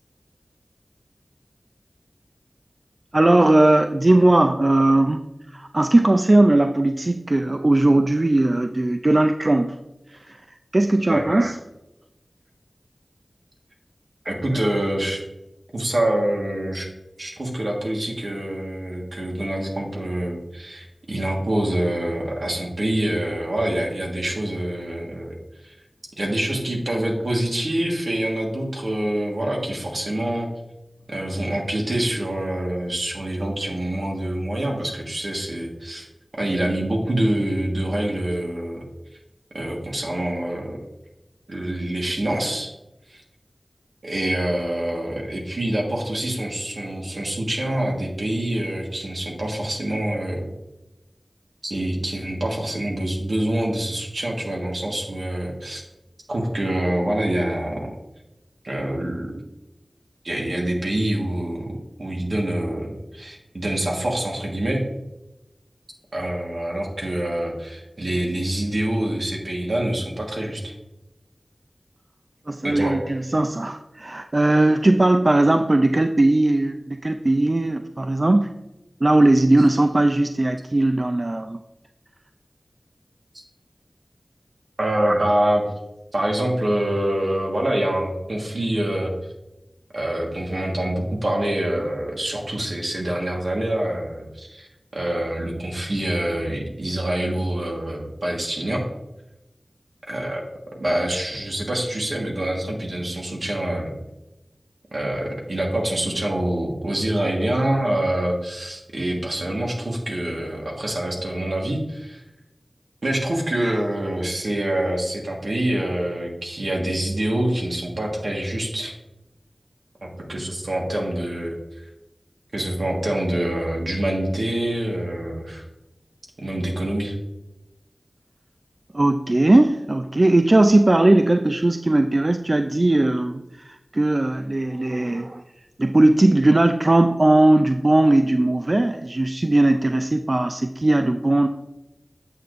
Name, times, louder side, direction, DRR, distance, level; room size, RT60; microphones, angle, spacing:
voice 1, 3.1-5.2 5.5-9.8 10.1-11.5 72.5-78.5 79.0-81.6 85.0-85.2 128.9-135.4 135.8-141.5, right 2 dB, 45° right, 6 dB, 0.3 m, -18 dB
voice 2, 14.2-15.2 15.7-16.9 17.2-25.3 25.6-25.7 26.2-30.5 31.1-36.1 36.3-38.8 39.5-40.8 41.5-42.7 43.1-43.2 44.0-50.5 51.6-55.8 56.3-57.9 58.6-59.3 60.2-64.8 66.1-70.7 72.6-73.0 83.3-83.4 84.8-85.6 86.1-89.1 89.9-98.8 100.1-100.4 100.7-103.9 104.9-112.2 113.0-118.9 120.3-121.6 122.5-125.6 126.4-127.1, right 1 dB, 75° right, -1 dB, 1.5 m, -25 dB
8.7 x 6.6 x 2.5 m, 0.95 s
wide cardioid pair, 55°, 0 cm